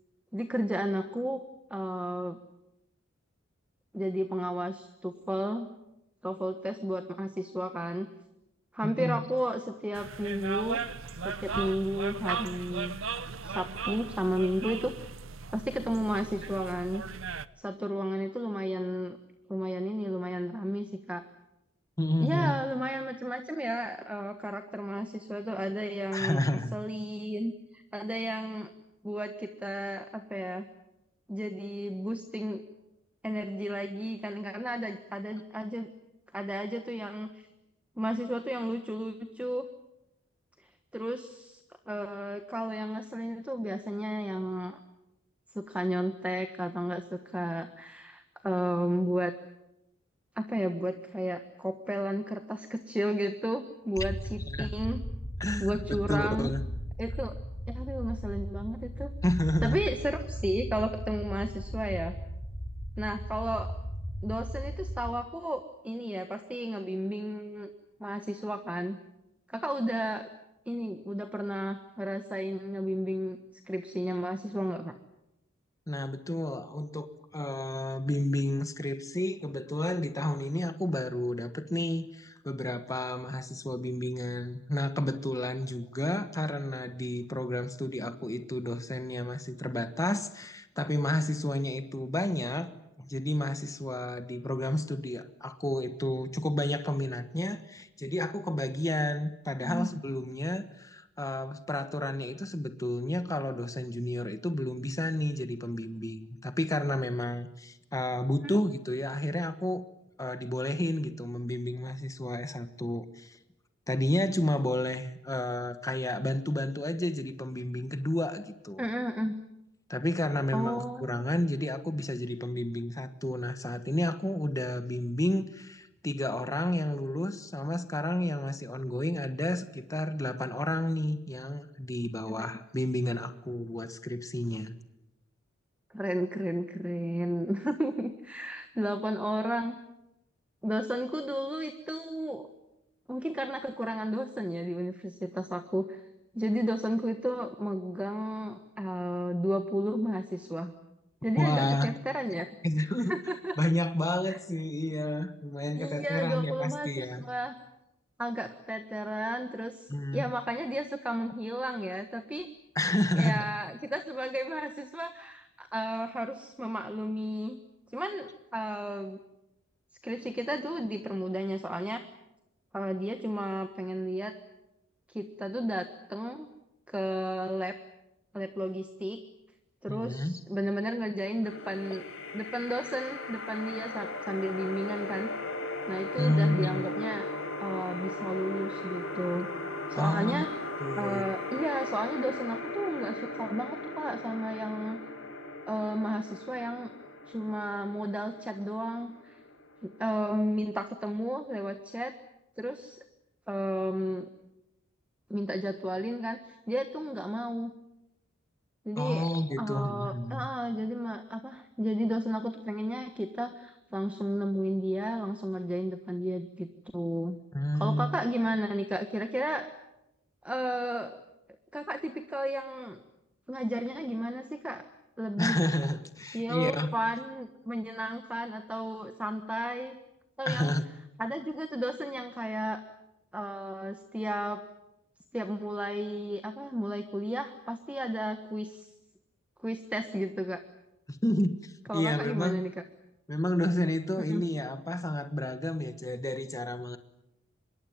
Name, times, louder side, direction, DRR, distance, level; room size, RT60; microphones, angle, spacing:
voice 1, 0.3-1.4 1.7-2.4 3.9-5.7 6.2-8.1 8.7-10.8 11.2-12.9 13.4-15.1 15.5-17.1 17.6-19.2 19.5-21.2 22.2-26.4 26.7-28.7 29.0-30.7 31.3-32.6 33.2-35.9 36.3-37.5 38.0-39.7 40.9-41.6 41.9-44.8 45.5-49.3 50.4-55.0 55.6-56.5 57.0-57.3 57.7-59.1 59.6-62.1 63.0-63.7 64.2-67.7 68.0-69.0 69.5-70.3 70.7-73.4 73.7-74.9 99.6-99.9 108.4-108.5 118.8-119.3 120.5-121.2 132.3-132.5 135.9-139.8 140.6-142.4 143.1-146.0 146.3-150.7 151.2-152.4 153.1-153.5 154.3-154.4 155.8-157.6 158.2-162.5 163.2-167.6 167.9-169.2 170.0-172.0 172.7-174.3 175.1-176.5 176.9-177.7 178.3-179.2 179.8-182.0 182.3-185.3 185.9-187.3 187.6-189.5 189.9-190.5 190.9-195.0 195.7-196.9 197.3-199.4 199.8-202.1 202.6-203.0 203.5-204.3 205.3-207.7 208.8-209.3 209.6-216.7 216.9-217.4 217.7-219.7 220.4-221.2 221.7-223.0 223.5-224.8 225.2-225.6 226.2-230.0 230.4-230.7 231.2-232.8 233.3-234.6 235.3-238.9 239.6-240.6 241.9-242.7 244.3-244.4, equal, 5° right, 8 dB, 1.4 m, -33 dB
voice 2, 8.8-9.2 22.0-22.6 26.1-26.8 54.5-54.7 55.4-55.8 56.1-56.6 59.2-59.8 75.9-92.7 93.0-109.8 110.2-113.4 113.9-118.9 119.9-134.8 151.4-151.9 152.6-153.1 153.6-157.2 159.9-160.3 162.7-163.4 179.9-180.3 186.2-186.8 189.9-190.4 190.8-191.3 209.0-210.5 217.5-218.2 225.4-226.9 230.5-230.8 241.1-242.6 243.3-247.0, left 1 dB, 15° left, 10 dB, 1.3 m, -31 dB
sound 1, 9.9-17.4, right 5 dB, 75° right, 0.9 m, -36 dB
sound 2, 54.0-65.1, equal, 45° left, 7.6 m, -36 dB
sound 3, 181.4-200.4, left 2 dB, 80° left, 4.3 m, -37 dB
25.5 x 22.5 x 9.4 m, 0.87 s
head